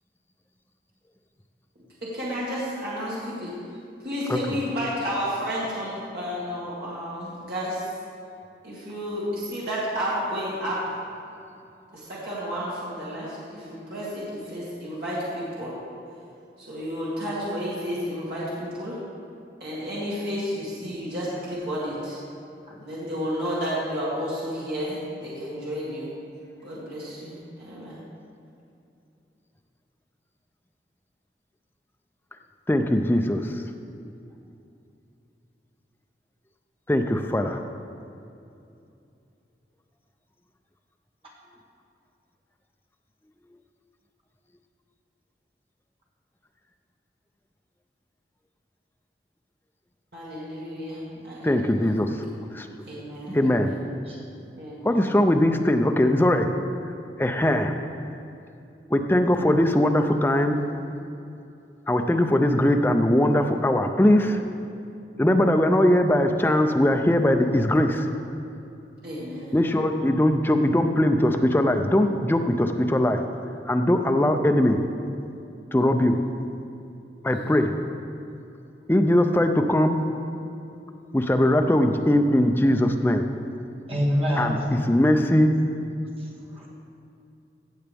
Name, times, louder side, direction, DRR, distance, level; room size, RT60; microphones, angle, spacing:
voice 1, 2.0-3.6 4.0-7.9 8.6-10.8 11.9-15.7 16.6-19.0 19.6-22.2 22.8-26.1 26.6-28.0 50.1-51.0 51.2-51.9 52.9-53.8 54.6-55.1 69.0-69.6 77.3-77.5, equal, 60° right, -8 dB, 1.9 m, -31 dB
voice 2, 22.6-23.0 41.2-41.3 53.3-53.4 54.0-54.2 70.0-70.2 74.1-74.4 83.9-84.7 86.2-86.7, equal, 35° right, -4 dB, 1.8 m, -29 dB
voice 3, 32.7-33.4 36.9-37.6 51.4-52.1 52.5-52.7 53.3-53.7 54.8-56.5 57.2-57.7 58.9-60.6 61.9-64.4 65.2-68.1 69.5-73.2 73.7-74.8 75.7-76.2 77.2-77.7 78.9-80.0 81.1-83.3 84.4-84.5 84.9-85.5, left 1 dB, 10° left, 5 dB, 0.4 m, -20 dB
15.5 x 7.1 x 3.5 m, 2.7 s
head